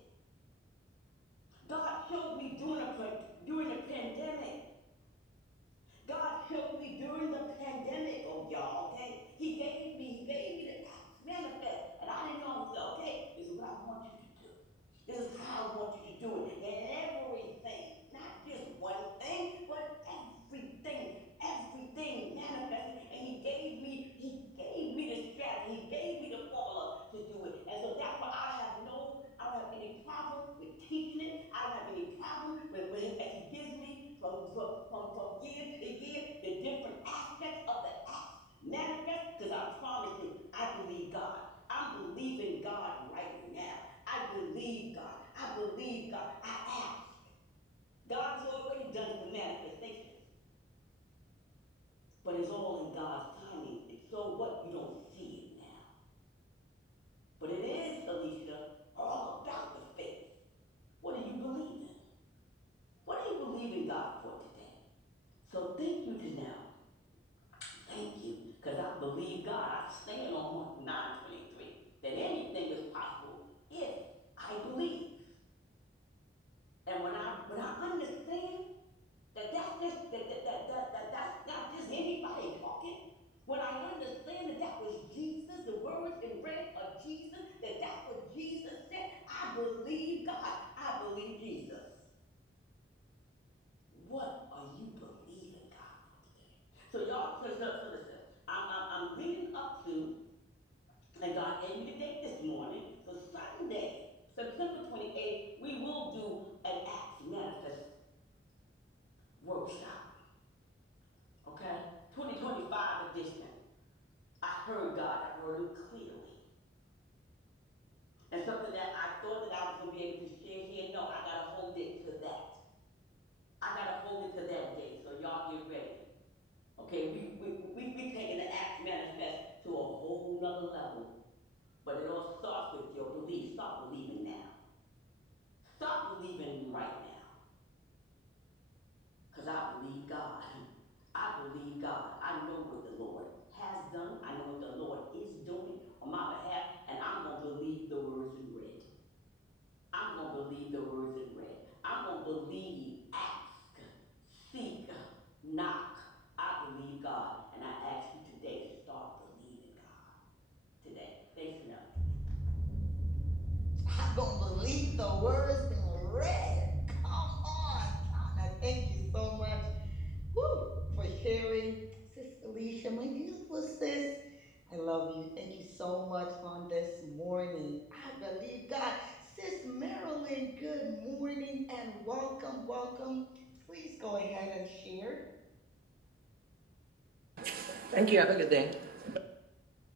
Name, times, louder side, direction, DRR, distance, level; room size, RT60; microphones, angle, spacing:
voice 1, 1.6-4.6 5.9-14.5 15.1-41.4 41.7-46.9 48.0-50.0 52.2-55.9 57.4-58.6 58.9-60.1 61.0-61.9 63.1-64.7 65.5-66.7 67.6-68.3 68.6-71.7 72.0-73.4 73.7-74.0 74.4-75.0 76.9-78.6 79.3-82.9 83.5-91.8 93.9-95.9 96.3-96.5 96.7-98.2 98.5-100.1 101.1-104.0 104.4-107.8 109.4-110.2 111.4-111.8 112.1-113.5 114.4-116.3 118.3-122.4 123.6-126.0 126.8-131.1 131.8-134.4 135.6-137.4 139.3-140.6 141.1-145.7 146.0-148.7 149.9-151.6 151.8-153.9 154.3-155.1 155.4-156.0 156.4-160.1 160.8-161.1 161.4-161.8, equal, 70° left, -11 dB, 1.9 m, -41 dB
sound 1, 161.9-172.0, right 1 dB, 30° right, 2.1 m, -35 dB
voice 2, 163.9-170.0 170.3-170.6 171.0-171.8 172.2-174.0 174.4-183.2 183.7-185.2, equal, 5° right, -3 dB, 1.3 m, -39 dB
voice 3, 187.4-189.2, right 4 dB, 55° right, 9 dB, 0.4 m, -30 dB
6.2 x 3.1 x 5.3 m, 0.91 s
head